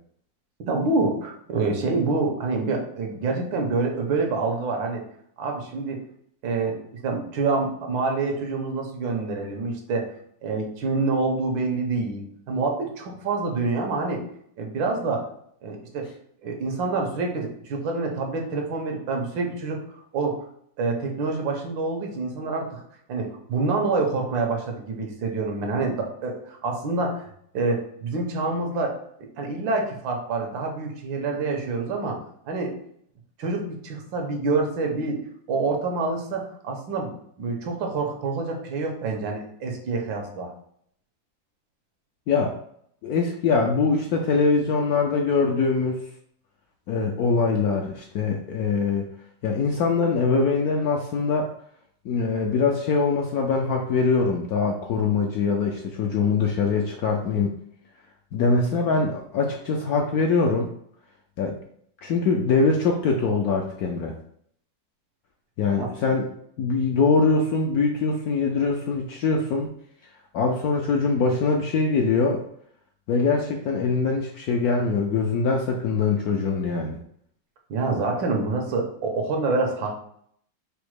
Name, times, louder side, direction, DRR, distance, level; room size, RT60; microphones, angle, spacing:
voice 1, 0.6-5.0 5.4-6.0 6.4-10.0 10.4-14.2 14.6-15.2 15.6-16.0 16.4-20.3 20.8-22.8 23.1-27.2 27.5-28.9 29.4-32.2 32.5-32.7 33.4-35.2 35.5-37.1 37.4-40.5 65.7-65.9 77.7-79.9, right 3 dB, 80° right, 2 dB, 1.6 m, -27 dB
voice 2, 43.0-46.0 46.9-49.1 49.4-51.5 52.0-57.5 58.3-60.7 61.4-61.6 62.0-64.1 65.6-66.3 66.6-69.7 70.3-72.4 73.1-77.0, left 4 dB, 70° left, 1 dB, 0.9 m, -23 dB
5.1 x 2.1 x 4.6 m, 0.67 s
omnidirectional pair, 2.1 m